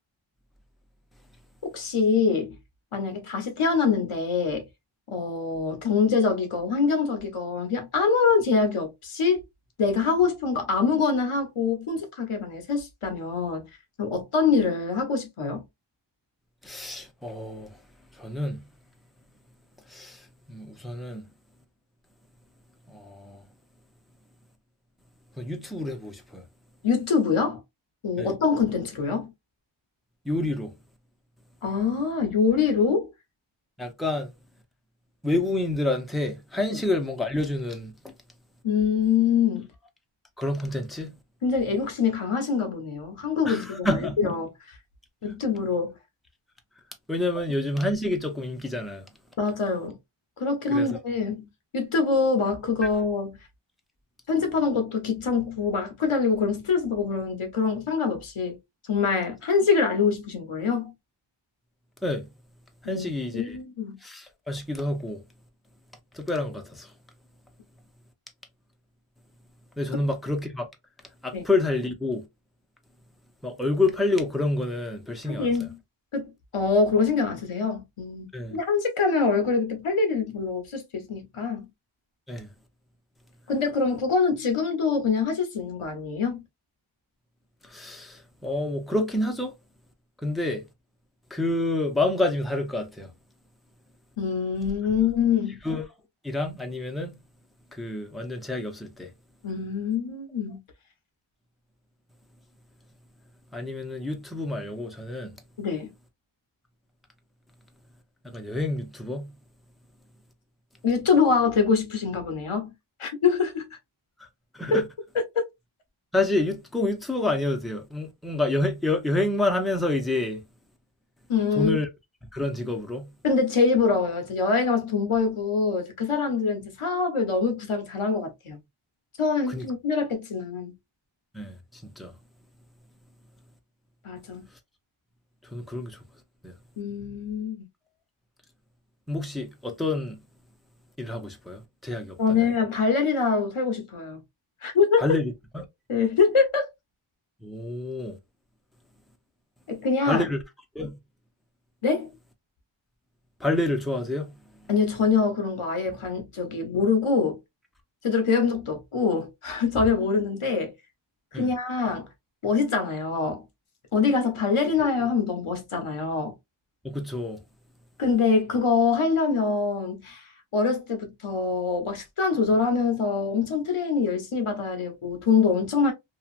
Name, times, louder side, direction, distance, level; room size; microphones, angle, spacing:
voice 1, 1.7-2.6 2.9-4.7 5.1-9.4 9.8-13.7 14.0-15.6 26.8-27.6 28.0-29.3 31.6-33.1 36.7-36.8 38.6-39.7 41.4-44.5 45.2-45.9 49.4-50.0 50.4-53.4 54.3-58.6 58.9-60.9 62.8-63.1 63.3-64.0 71.3-71.4 75.3-75.8 76.1-81.7 83.5-86.4 94.2-95.6 99.4-100.6 105.6-105.9 110.8-112.7 113.0-113.7 114.7-114.8 121.3-121.8 123.2-128.6 129.2-130.7 134.0-134.5 136.8-137.6 142.2-144.2 144.6-145.1 145.9-146.7 149.7-150.3 151.8-152.1 154.7-157.4 158.0-160.7 161.3-162.1 162.4-163.4 163.9-166.3 168.0-170.2 170.5-175.9, left 5 dB, 80° left, 0.9 m, -24 dB
voice 2, 16.6-17.7 18.2-18.6 19.9-21.2 22.9-23.4 25.4-26.4 28.2-28.3 30.2-30.7 33.8-34.3 35.2-38.1 40.4-41.1 43.4-44.2 47.1-49.1 50.7-50.9 62.0-62.3 62.8-63.6 64.0-65.2 66.1-66.9 69.8-70.7 71.2-72.3 73.4-75.7 78.3-78.6 82.3-82.5 87.6-89.5 90.2-90.6 91.3-93.1 95.6-95.8 96.2-97.1 97.7-99.1 103.5-105.4 108.2-109.3 114.5-114.8 116.1-120.4 121.6-121.9 122.3-123.1 129.5-129.6 131.3-132.1 135.4-136.0 136.4-136.5 139.1-140.2 141.0-142.5 145.0-145.6 147.4-148.2 150.1-150.4 150.7-151.0 153.4-154.3 161.3-161.5 166.8-167.4, left 2 dB, ahead, 0.7 m, -28 dB
2.9 x 2.4 x 2.4 m
wide cardioid pair, 55°, 49 cm